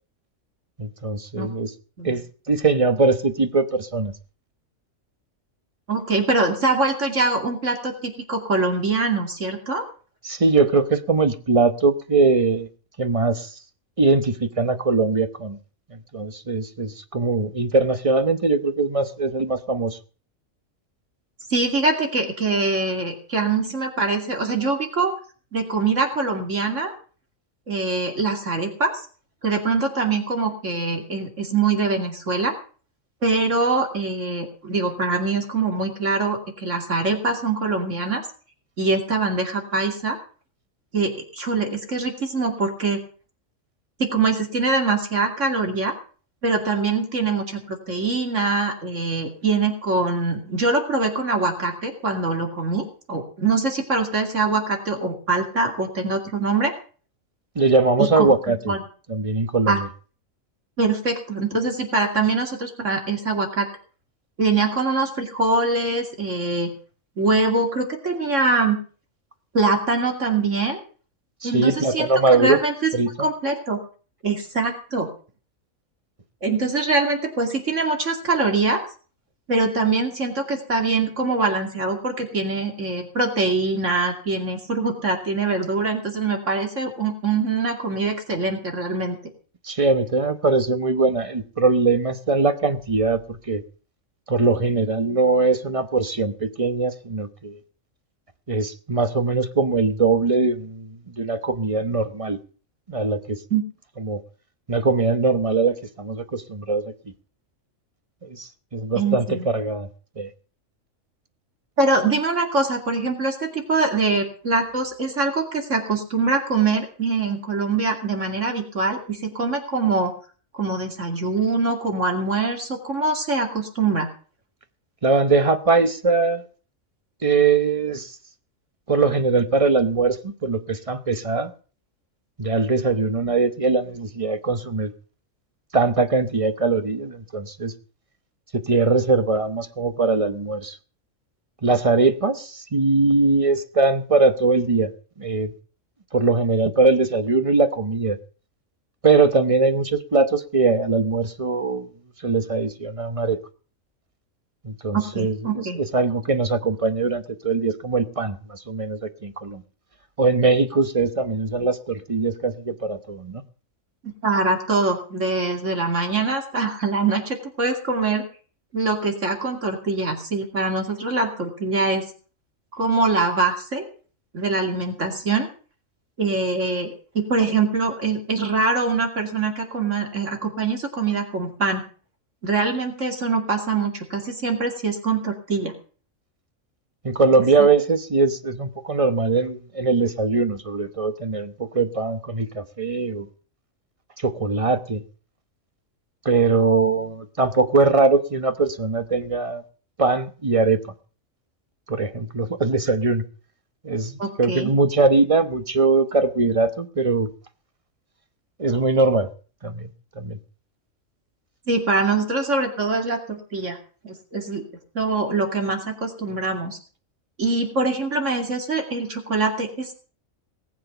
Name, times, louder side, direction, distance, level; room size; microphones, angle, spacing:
voice 1, 0.8-1.7 2.0-4.1 10.2-12.7 13.0-13.5 14.0-15.6 15.9-20.0 57.6-58.7 59.1-59.9 71.4-72.6 72.9-73.3 89.6-93.6 94.3-97.6 98.5-102.4 102.9-103.4 104.0-104.2 104.7-106.9 108.2-109.9 110.2-110.3 125.0-126.5 127.2-128.1 128.9-131.5 132.4-134.9 135.7-137.7 138.5-140.8 141.6-144.9 145.2-145.5 146.1-148.2 149.0-151.9 152.2-153.4 154.6-159.6 160.2-163.4 187.0-193.3 194.2-195.0 196.2-199.6 200.0-200.9 201.9-203.2 203.8-207.3 208.6-209.3 209.6-209.9 210.2-210.4, right 3 dB, 30° right, 0.9 m, -21 dB
voice 2, 5.9-9.8 21.5-25.1 25.5-26.9 27.7-29.0 29.4-32.5 33.2-38.2 38.8-40.2 40.9-43.0 44.0-45.9 46.4-56.7 58.0-58.8 59.7-59.8 60.8-63.7 64.4-66.7 67.2-68.8 69.5-70.8 71.4-72.9 73.2-73.8 74.2-75.1 76.4-78.8 79.5-89.2 103.5-103.6 108.9-109.5 111.8-120.1 120.5-124.1 154.9-155.8 164.0-168.2 168.7-172.1 172.8-173.9 174.3-175.5 176.2-181.8 182.4-185.7 187.6-187.7 204.2-204.7 211.7-213.8 214.0-214.6 214.9-216.8 217.4-219.9, right 3 dB, 60° right, 2.9 m, -23 dB
19.0 x 7.6 x 7.0 m
omnidirectional pair, 1.4 m